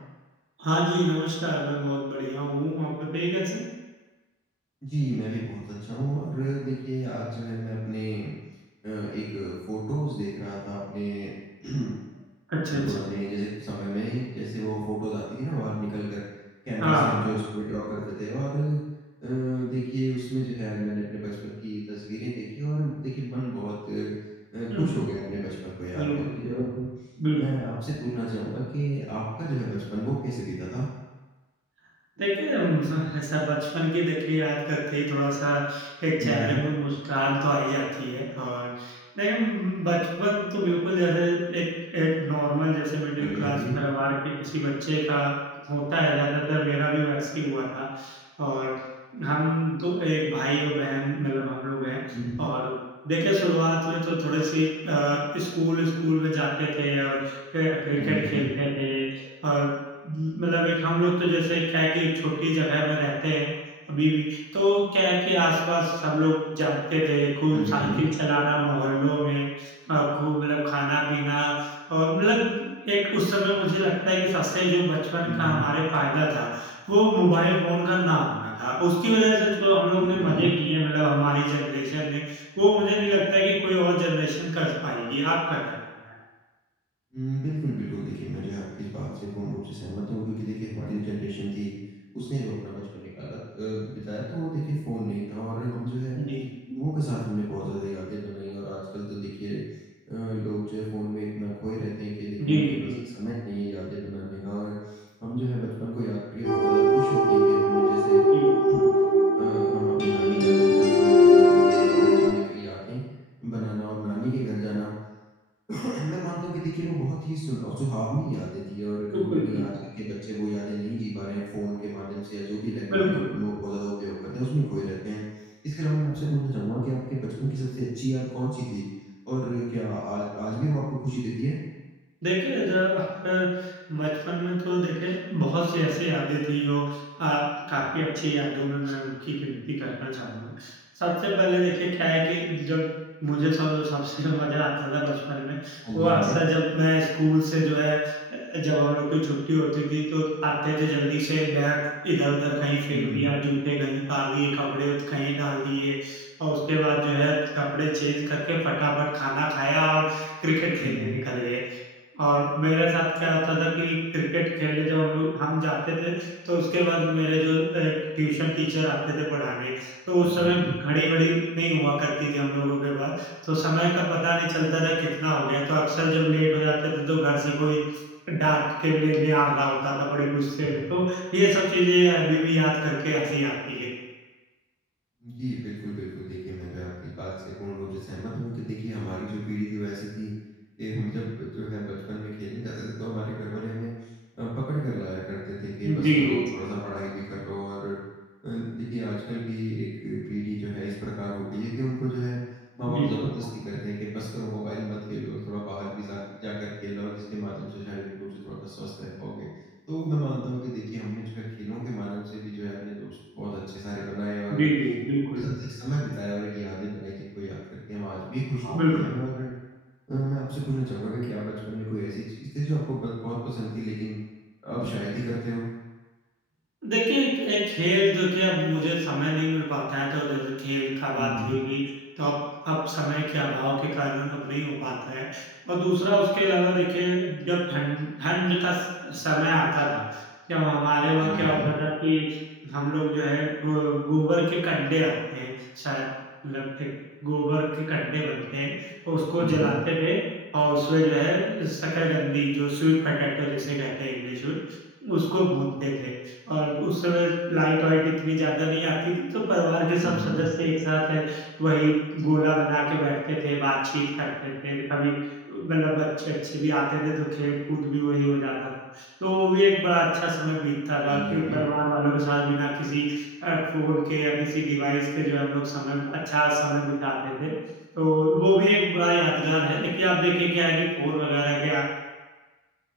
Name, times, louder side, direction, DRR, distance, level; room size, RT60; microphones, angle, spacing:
voice 1, 0.6-3.7 12.5-12.8 16.8-17.3 24.7-25.0 25.9-26.7 27.2-27.6 32.2-41.7 41.9-45.3 45.7-48.7 49.1-52.0 52.4-52.7 53.0-59.7 60.0-63.5 63.9-85.7 86.0-86.1 96.1-96.5 102.4-103.0 108.3-108.5 119.1-119.8 122.9-123.3 132.2-137.4 137.7-142.9 143.2-151.8 152.0-161.8 162.1-177.8 178.3-183.9 195.8-196.4 202.9-203.1 214.5-215.4 218.6-219.1 226.8-231.8 232.2-232.4 232.7-242.4 242.6-245.5 245.8-246.1 246.4-246.9 247.2-248.7 249.1-250.2 250.5-254.6 255.0-256.1 256.5-265.1 265.5-277.5 277.9-281.8, right 1 dB, 65° right, -3 dB, 0.6 m, -25 dB
voice 2, 4.8-8.3 8.8-11.3 11.6-12.0 12.7-16.2 16.7-18.8 19.2-24.1 24.5-26.1 26.3-26.9 27.4-30.9 36.2-36.6 43.2-43.8 52.1-52.5 58.0-58.5 67.5-68.0 75.2-75.6 80.0-80.5 87.1-91.8 92.1-96.2 96.7-99.6 100.1-108.2 108.7-108.9 109.4-113.0 113.4-114.9 115.7-128.9 129.3-131.6 137.8-138.0 145.8-146.4 152.9-153.3 160.8-161.2 170.2-170.7 185.2-190.3 190.8-193.9 194.4-198.0 198.4-202.4 202.8-209.5 209.9-214.7 215.3-219.5 220.1-224.2 224.6-225.7 231.1-231.6 241.2-241.7 249.4-249.8 260.0-260.5 271.1-271.6, right 1 dB, 20° left, -10 dB, 1.1 m, -31 dB
sound 1, 106.4-112.3, equal, 70° left, 0.6 m, -19 dB
2.4 x 2.1 x 3.4 m, 1.2 s
head